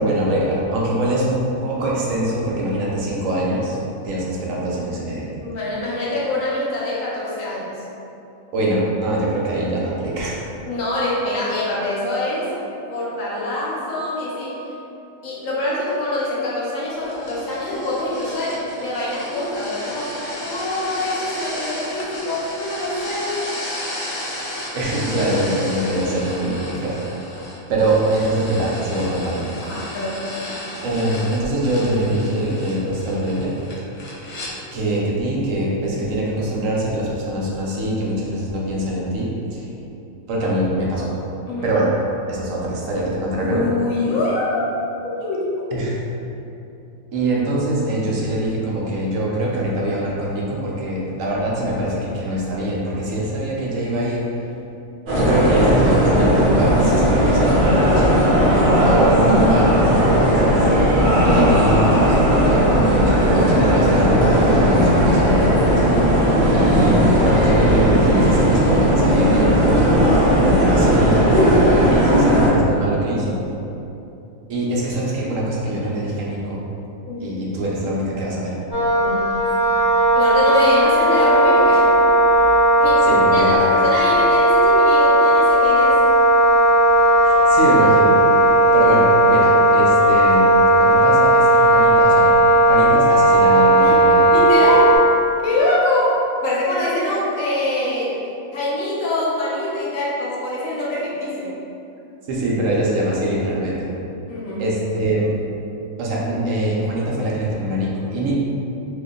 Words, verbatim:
Buena regla, aunque igual es un poco extenso porque imagínate cinco años, tienes que esperar dos años y medio. Bueno, imagínate con una amistad de catorce años. Uy, no, no, yo creo que ahí ya no aplica. No, mira, mira, eso es cortar lazo y sí. Y lo peor es que cuando dicen catorce años o catorce años, luego incluso le vayan a contar, ¿verdad? Claro, no puede ser muy difícil. Pero entonces mira, que se me va. Eh, entonces yo también dije que justamente que, que, ti- que, pues, que tiene que acostumbrarse que las personas son así, que muchas veces no piensan en ti, porque a mí me pasó. Pero bueno, esa es otra historia que te contaré luego. Uy, uy, Y entonces eh, yo sí le dije como que yo creo que ahorita voy a hablar con Nico porque la verdad sí me parece que, que no está bien, porque si él sabía que ella iba a ir, yo creo que él no iba a si sabe que se va a la chica. O no va. Y le dije como que esto no era como que yo no iba a estar hablando con sus cosas. Y cuando llegué yo le dije esas cosas que él no iba a sí, lo malo que hizo. Y es que sabes que una cosa que yo no le dije a Nico, y, y tú eres la única que vas a ver. no le doy a esa de la Sí, porque ya, para que. ahí me tienes ese chiquitito, no sé qué es. Sí, me imagino. Pero bueno, mira, este. Lo que pasa es que Juanita, o sea, Juanita es asesinada en una película. Literal, qué loco. Parece cuando dicen, no, eh, Jaimito, Juanito y tal, como cuando dicen el nombre ficticio. Sí, sí, pero ella se llama así literalmente. Ujú. Este. O sea, eh, Juanita fue la que le terminó a Nico. Y Nico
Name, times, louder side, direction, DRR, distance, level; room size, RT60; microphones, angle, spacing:
voice 1, 0.0-3.8 4.0-5.3 8.5-10.4 24.7-27.0 27.7-29.5 30.8-33.5 34.7-39.7 40.3-41.1 41.6-41.9 42.3-43.7 45.7-45.9 47.1-54.2 55.1-58.3 58.8-59.8 61.2-65.5 65.8-65.9 66.5-69.8 70.7-73.4 74.5-76.6 77.2-78.5 83.0-83.6 87.2-88.4 88.7-92.3 92.7-94.3 102.3-103.9 104.6-105.3 106.0-108.4, right 1 dB, 75° right, -4 dB, 1.0 m, -23 dB
voice 2, 5.4-7.8 10.6-12.5 12.9-14.6 15.2-23.4 29.6-30.3 41.5-41.7 43.3-44.7 45.0-45.8 60.9-61.2 77.1-77.2 78.9-79.3 80.2-81.9 82.8-83.0 83.3-86.0 93.8-94.0 94.3-95.0 95.4-98.2 98.5-101.5 104.3-104.7, left 1 dB, 75° left, -6 dB, 1.2 m, -24 dB
sound 1, 17.0-34.5, left 1 dB, 50° left, 0.9 m, -33 dB
sound 2, 55.1-72.5, equal, 45° right, 0.7 m, -16 dB
Wind instrument woodwind instrument, 78.7-95.0, right 1 dB, 5° right, 1.3 m, -15 dB
2.8 x 2.5 x 3.6 m, 2.9 s
omnidirectional pair, 1.4 m